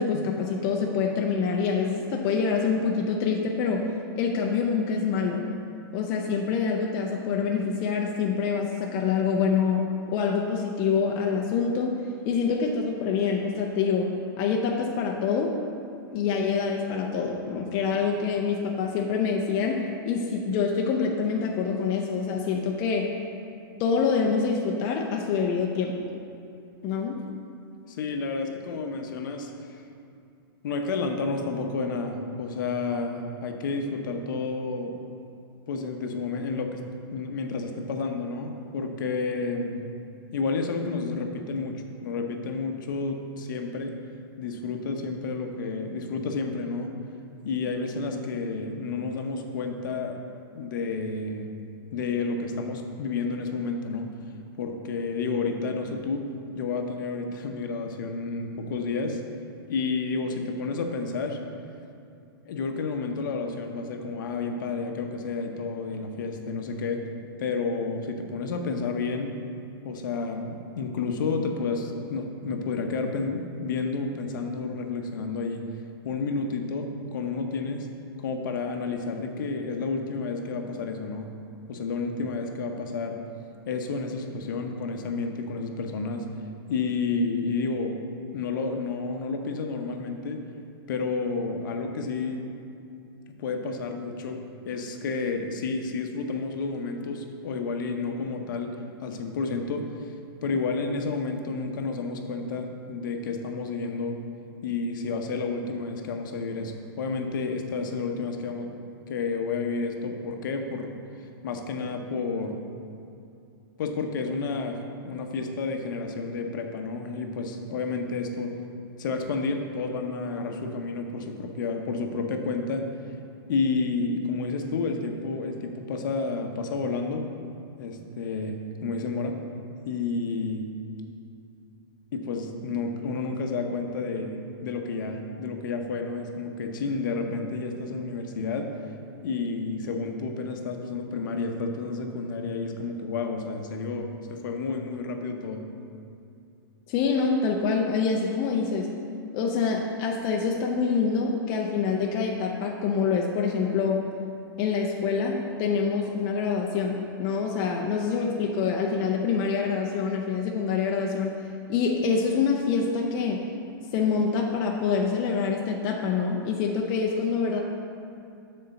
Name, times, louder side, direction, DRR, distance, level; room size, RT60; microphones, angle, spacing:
voice 1, 0.0-3.8 4.2-5.4 5.9-12.0 12.2-14.1 14.4-15.5 16.1-23.2 23.8-26.1 26.8-27.2 146.9-148.9 149.3-154.1 154.6-163.5 163.9-167.6, left 5 dB, 25° left, 0 dB, 0.4 m, -26 dB
voice 2, 27.9-29.5 30.6-34.9 35.7-36.8 37.1-39.8 40.3-43.9 44.4-46.9 47.4-50.2 50.5-51.5 51.9-54.1 54.6-56.2 56.5-59.2 59.7-61.4 62.5-67.0 67.4-69.4 69.8-75.6 76.0-77.9 78.2-81.3 81.7-83.2 83.7-86.3 86.7-88.0 88.3-90.4 90.9-92.5 93.4-98.8 99.0-100.1 100.4-104.2 104.6-108.7 109.1-110.9 111.4-112.6 113.8-118.6 119.0-122.9 123.5-127.3 127.8-129.4 129.8-130.7 132.1-134.4 134.6-138.7 139.2-145.6, left 4 dB, 55° left, 4 dB, 0.7 m, -30 dB
6.6 x 4.0 x 6.5 m, 2.6 s
supercardioid pair, 170°, 12 cm